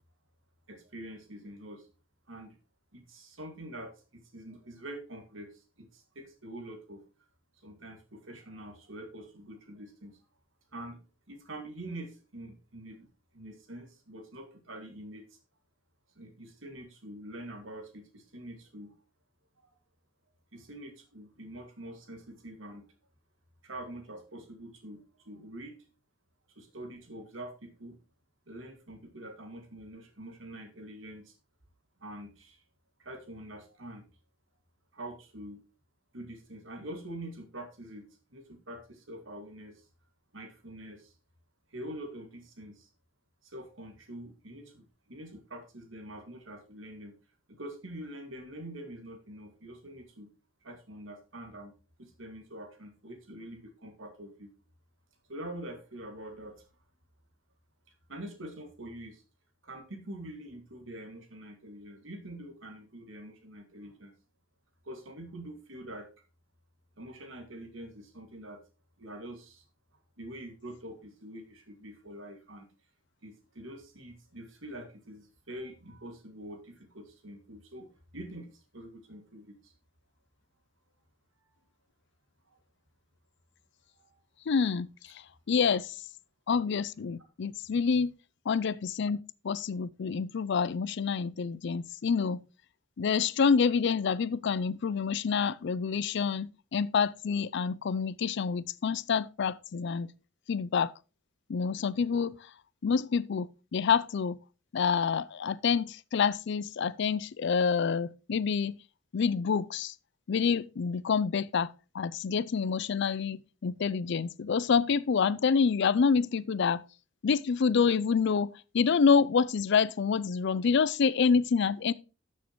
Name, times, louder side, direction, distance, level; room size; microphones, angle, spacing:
voice 1, 0.7-1.9 2.3-2.6 2.9-7.0 7.6-10.2 10.7-15.4 16.2-18.9 19.6-19.7 20.5-22.9 23.6-25.9 26.6-28.0 28.5-31.3 32.0-32.6 33.0-34.1 34.9-35.6 36.1-39.9 40.3-41.1 41.7-42.9 43.4-47.2 47.5-50.3 50.6-51.7 52.0-54.5 55.3-56.7 58.1-59.2 59.6-64.1 64.8-66.1 67.0-68.6 69.0-69.7 70.2-72.7 73.2-79.7 82.5-82.6 84.0-84.2, right 1 dB, 75° right, 2.2 m, -45 dB
voice 2, 84.5-84.9 85.5-85.9 86.5-88.1 88.5-89.2 89.4-92.4 93.0-100.1 100.5-100.9 101.5-102.3 102.8-104.4 104.7-108.8 109.1-109.9 110.3-116.8 117.2-118.5 118.7-121.9, left 6 dB, 60° left, 0.4 m, -27 dB
13.0 x 6.4 x 3.1 m
head